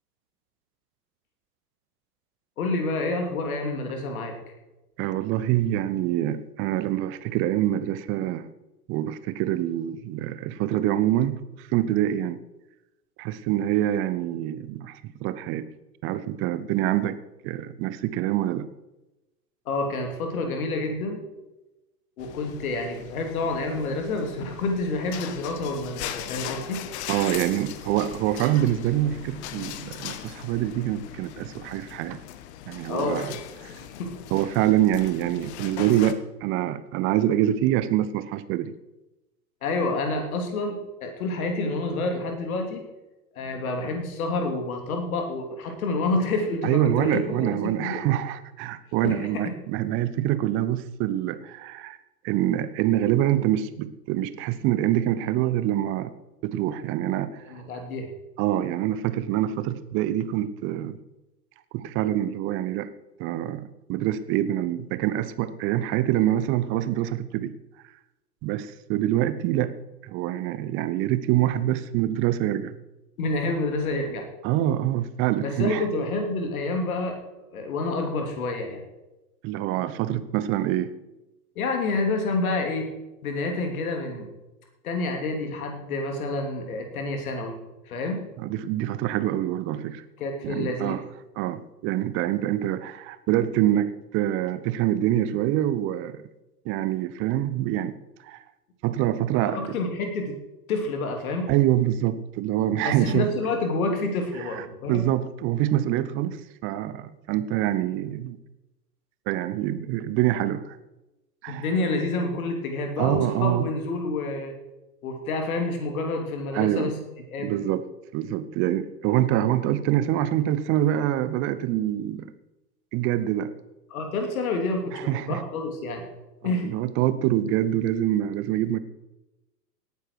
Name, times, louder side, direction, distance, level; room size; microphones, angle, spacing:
voice 1, 2.6-4.3 19.7-21.2 22.2-26.8 32.9-33.2 33.7-34.2 39.6-42.8 43.3-48.0 49.0-49.5 57.5-58.1 73.2-74.2 75.4-77.2 77.5-78.8 81.5-82.9 83.2-84.3 84.8-87.6 87.9-88.2 90.2-91.0 99.4-100.4 100.7-101.5 102.8-105.0 111.5-114.5 115.0-116.9 117.3-117.6 123.9-126.0 126.4-126.7, left 2 dB, 60° left, 3.2 m, -28 dB
voice 2, 5.0-8.5 8.9-12.4 13.2-15.7 16.0-17.2 17.4-18.7 27.1-32.2 32.7-33.3 33.6-33.7 34.3-38.7 46.6-52.0 52.2-56.1 56.4-57.5 58.4-61.0 61.7-62.9 63.2-67.5 68.4-69.7 70.0-72.7 74.4-75.8 79.4-80.9 88.4-90.0 90.4-91.0 91.4-96.2 96.6-98.0 98.2-98.4 98.8-99.8 101.5-103.3 104.9-108.4 109.3-110.8 111.4-111.7 113.0-113.7 116.5-116.9 117.4-117.9 118.1-122.3 122.9-123.5 125.1-125.4 126.4-128.8, right 12 dB, 25° right, 0.7 m, -25 dB
construction glass debris falling though chute into dumpster, 22.2-36.1, left 11 dB, 45° left, 1.2 m, -39 dB
18.0 x 9.6 x 4.7 m
figure-of-eight pair, 100°, 48 cm